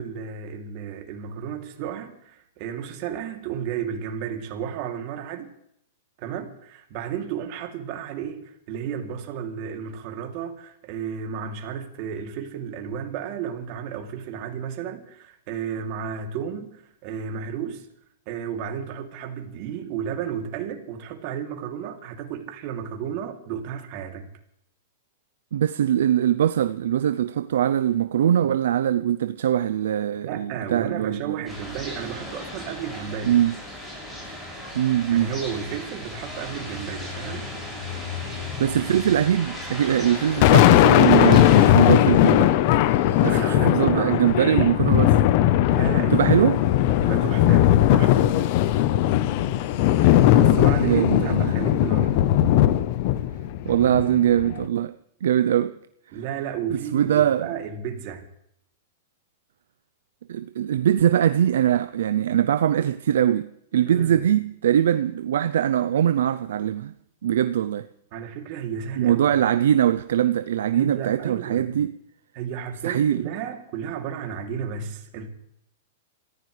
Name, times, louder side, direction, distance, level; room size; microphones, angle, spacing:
voice 1, 0.0-5.5 6.2-17.9 18.3-24.3 30.1-33.4 35.1-37.5 43.2-44.7 45.7-46.2 47.0-48.3 50.0-52.2 56.1-58.3 63.9-64.3 68.1-69.4 70.7-71.7 72.3-75.3, right 8 dB, 45° right, 2.9 m, -33 dB
voice 2, 25.5-31.4 33.3-33.6 34.7-35.3 38.6-42.5 43.2-45.1 46.1-46.6 50.8-51.5 53.6-55.0 55.2-55.8 56.7-57.5 60.3-66.9 67.2-67.9 69.0-72.0 72.8-73.2, right 10 dB, 80° right, 0.5 m, -22 dB
sound 1, 31.5-41.7, equal, 10° left, 6.5 m, -37 dB
sound 2, 36.0-40.7 41.5-44.9, left 8 dB, 70° left, 4.5 m, -37 dB
Thunder, 40.0-54.6, left 13 dB, 50° left, 0.9 m, -18 dB
27.5 x 15.0 x 3.3 m
supercardioid pair, 145°, 0 cm